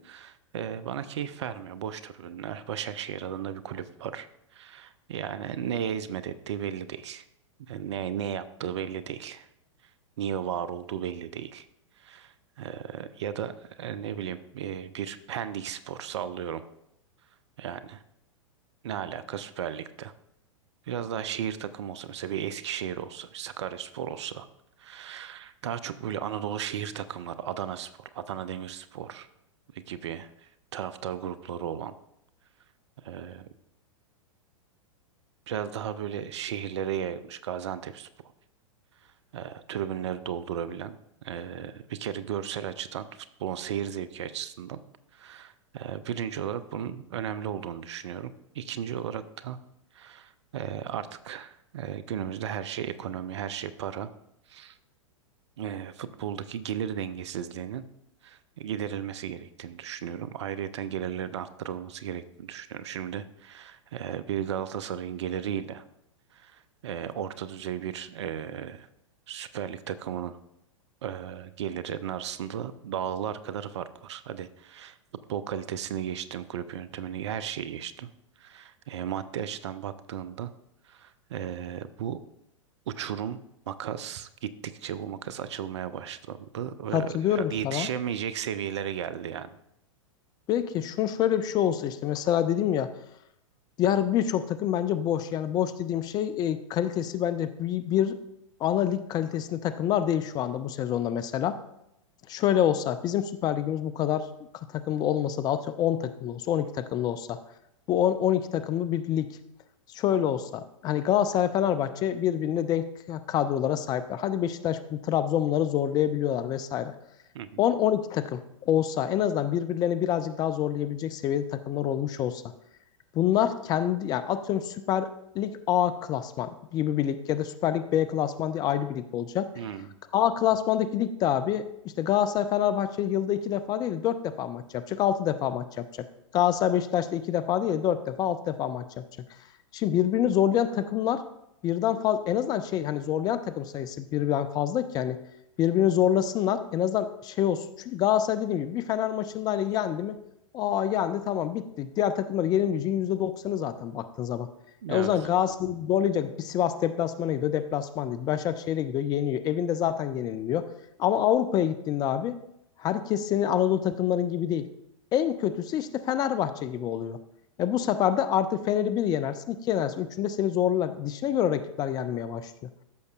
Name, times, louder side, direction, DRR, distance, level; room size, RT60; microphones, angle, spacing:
voice 1, 0.0-4.3 4.5-7.2 7.7-9.5 10.2-11.7 12.0-16.6 17.6-18.0 18.8-20.1 20.9-24.5 24.8-29.3 29.7-31.9 33.0-33.5 35.5-38.1 39.0-41.0 41.2-44.8 45.1-49.6 49.9-54.1 54.5-54.8 55.6-57.8 58.2-65.8 66.3-68.9 69.3-70.4 71.0-75.0 75.3-78.1 78.4-80.5 80.8-82.2 82.9-83.4 83.7-89.6 117.3-117.5 129.6-129.9 154.8-155.2, right 9 dB, 55° right, 13 dB, 0.5 m, -35 dB
voice 2, 86.9-87.9 90.5-92.9 93.8-98.2 98.6-101.6 102.3-104.3 104.7-107.4 107.9-109.3 109.9-116.9 117.6-122.4 123.1-129.5 130.1-136.1 136.3-139.0 139.7-141.2 141.6-145.2 145.6-150.2 150.5-154.5 154.9-160.7 161.0-162.4 162.8-164.7 165.1-167.2 167.6-172.7, left 10 dB, 25° left, 12 dB, 0.4 m, -26 dB
14.0 x 6.5 x 2.3 m, 0.80 s
figure-of-eight pair, 100°, 17 cm